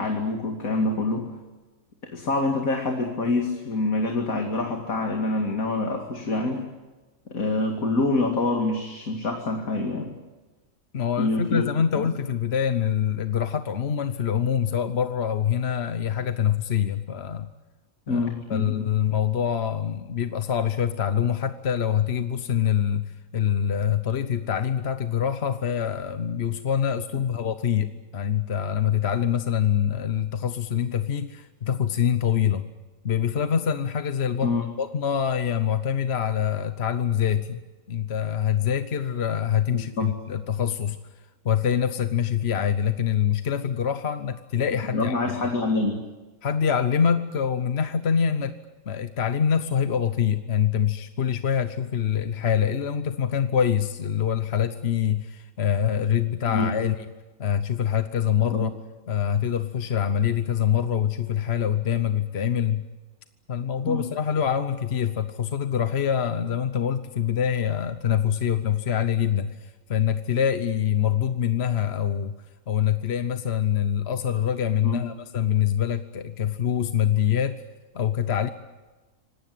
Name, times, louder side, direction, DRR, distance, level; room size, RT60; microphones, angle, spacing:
voice 1, 0.0-1.3 2.0-6.7 7.3-10.1 11.2-11.7 12.0-12.1 18.1-18.8 34.4-34.6 40.0-40.1 44.9-46.0 56.5-56.7 58.4-58.7 63.8-64.0 74.8-75.0, left 2 dB, 75° left, 3 dB, 2.7 m, -26 dB
voice 2, 10.9-17.5 18.1-32.7 33.0-37.6 37.9-41.0 41.4-45.1 46.4-48.6 48.9-57.1 57.4-58.7 59.1-62.8 63.5-72.3 72.7-77.6 77.9-78.5, left 8 dB, 50° left, 10 dB, 1.1 m, -25 dB
26.0 x 18.5 x 9.2 m, 1.2 s
omnidirectional pair, 1.5 m